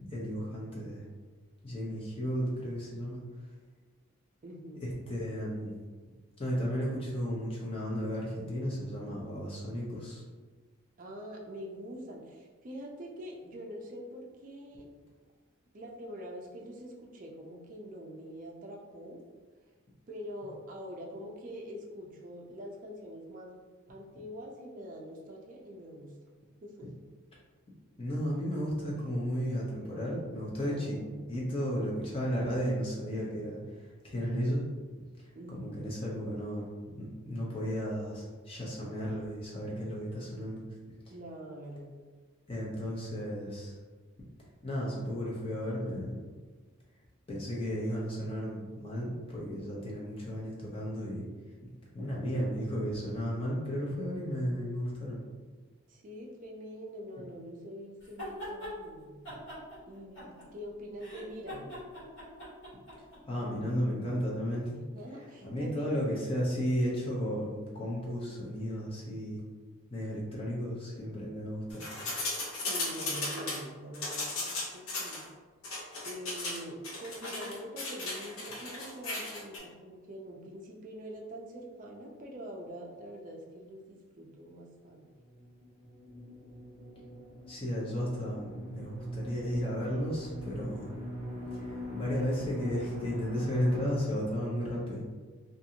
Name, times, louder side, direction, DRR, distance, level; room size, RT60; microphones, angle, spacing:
voice 1, 0.0-1.0 1.6-3.2 4.8-5.7 6.4-10.2 28.0-31.0 31.3-33.6 34.0-34.6 35.5-36.7 37.0-40.6 42.5-43.8 44.6-46.2 47.3-51.3 51.9-55.2 63.3-64.7 65.4-69.4 69.9-71.8 87.5-90.9 91.5-95.0, equal, 25° left, -5 dB, 0.5 m, -34 dB
voice 2, 4.4-4.9 11.0-14.9 15.7-19.2 20.1-26.1 26.6-26.9 30.7-31.3 35.3-35.9 41.1-41.9 55.9-59.2 59.9-61.8 64.7-65.9 72.3-75.3 76.0-85.1, equal, 40° right, -1 dB, 0.4 m, -44 dB
sound 1, 58.0-58.7 59.2-60.6 61.0-63.2, equal, 60° left, 1.3 m, -42 dB
sound 2, 71.7-73.6 73.9-75.2 75.6-76.6 76.8-79.6, left 2 dB, 85° left, 0.8 m, -36 dB
sound 3, 85.4-93.9, equal, 45° left, 1.2 m, -42 dB
2.6 x 2.5 x 2.7 m, 1.4 s
head